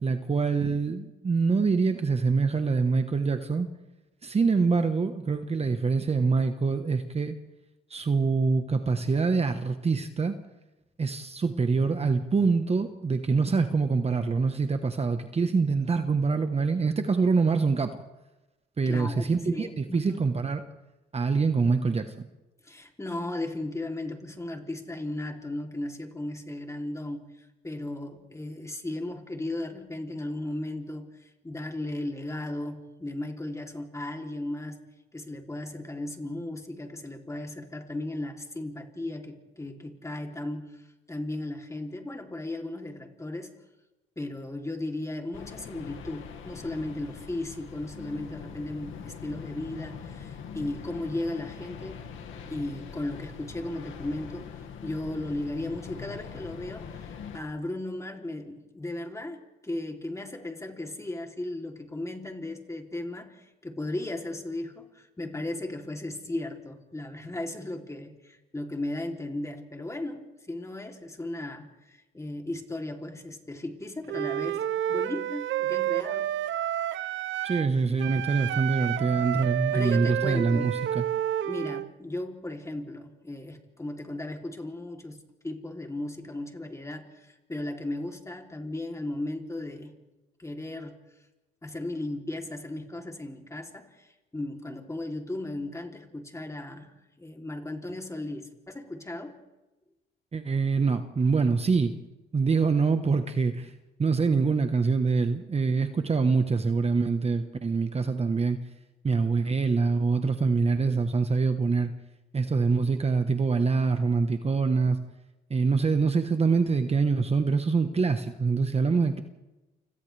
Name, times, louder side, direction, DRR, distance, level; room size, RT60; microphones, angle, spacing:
voice 1, 0.0-3.7 4.2-7.4 7.9-10.4 11.0-18.0 18.8-20.6 21.1-22.3 77.4-81.0 100.3-102.0 102.3-103.7 104.0-108.6 109.0-111.9 112.3-115.0 115.5-119.2, right 4 dB, 30° right, 7 dB, 1.2 m, -25 dB
voice 2, 18.8-20.3 22.6-27.3 27.6-34.8 35.1-43.5 44.2-52.0 52.4-54.5 54.8-76.3 79.7-80.7 81.4-85.2 85.4-89.9 90.4-91.0 91.6-96.9 97.2-99.4, left 1 dB, 15° left, 2 dB, 3.2 m, -36 dB
sound 1, 45.3-57.4, left 7 dB, 85° left, 2.0 m, -42 dB
Wind instrument woodwind instrument, 74.1-77.7 78.0-81.9, right 12 dB, 70° right, 0.7 m, -30 dB
29.0 x 27.0 x 3.4 m, 1.1 s
cardioid pair, 90°, 20 cm